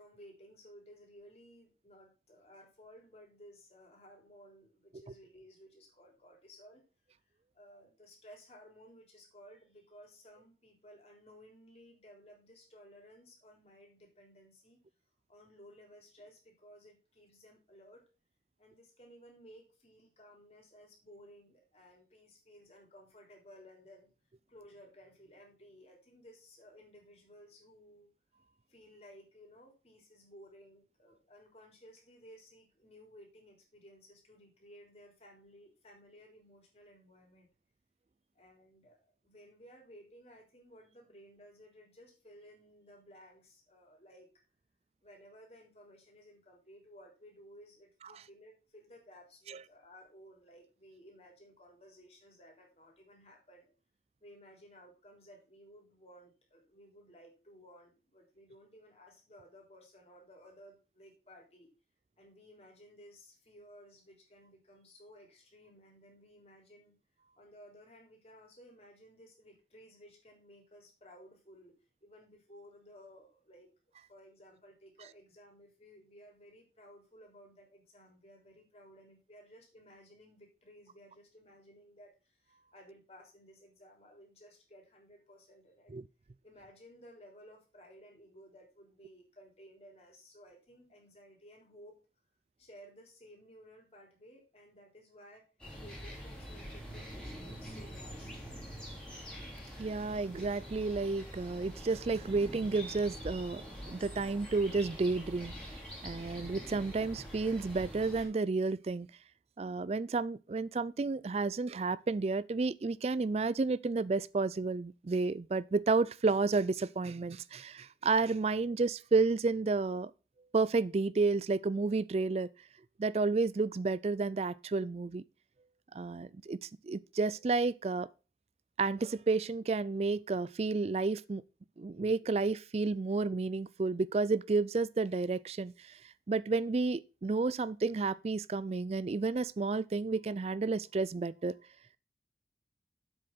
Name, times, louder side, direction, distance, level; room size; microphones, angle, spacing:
voice 1, 0.0-6.8 7.5-14.8 15.3-18.0 18.6-24.1 24.5-28.1 28.7-37.5 38.4-44.3 45.0-53.7 54.2-61.7 62.2-67.0 67.4-73.7 74.1-85.9 86.4-92.0 92.6-95.5 95.8-98.4, equal, 35° left, 3.6 m, -57 dB
sound 1, 95.6-108.3, equal, 5° left, 3.0 m, -45 dB
voice 2, 99.8-105.5 106.0-109.1 109.6-120.1 120.5-122.5 123.0-125.2 125.9-128.1 128.8-131.4 131.8-136.0 136.3-141.5, right 3 dB, 35° right, 0.3 m, -31 dB
7.8 x 6.4 x 5.9 m
head